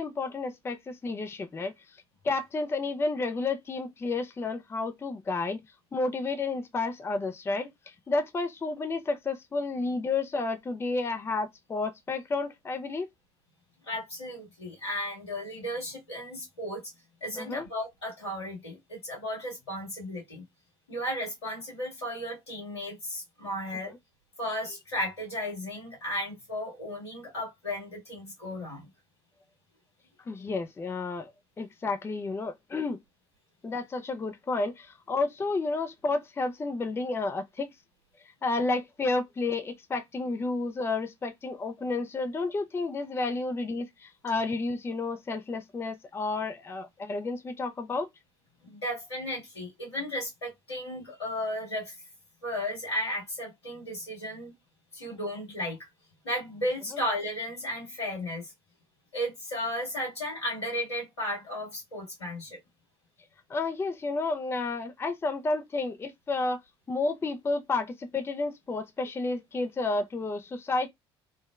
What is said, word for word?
important aspects is leadership, right? Captains and even regular team players learn how to guide, motivate, and inspire others, right? That's why so many successful leaders uh, today had sports background, I believe. Absolutely. And uh, leadership in sports isn't Mm-hmm. about authority, it's about responsibility. You are responsible for your teammates' morale, Mm-hmm. for strategizing, and for owning up when the things go wrong. Yes, uh, exactly. You know, that's such a good point. Also, you know, sports helps in building uh, ethics, uh, like fair play, expecting rules, uh, respecting opponents. Uh, don't you think this value reduce, uh, reduce, you know, selflessness or uh, arrogance we talk about? Definitely. Even respecting uh, refers and accepting decisions you don't like. That builds Mhm. tolerance and fairness. It's uh, such an underrated part of sportsmanship. Uh, yes, you know, uh, I sometimes think if uh, more people participated in sports, especially kids, uh, to society.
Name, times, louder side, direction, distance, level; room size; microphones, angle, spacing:
voice 1, 0.0-1.7 2.2-5.6 5.9-13.1 17.3-17.7 30.3-31.3 31.6-33.0 33.6-37.7 38.4-48.1 63.5-66.6 66.9-70.9, left 3 dB, 20° left, 0.4 m, -31 dB
voice 2, 13.8-16.9 17.2-20.4 20.9-23.9 24.4-28.9 48.6-52.0 52.4-54.5 54.9-55.8 56.2-58.5 59.1-62.6, left 1 dB, 85° left, 1.5 m, -34 dB
3.8 x 2.0 x 2.2 m
figure-of-eight pair, 55°, 13 cm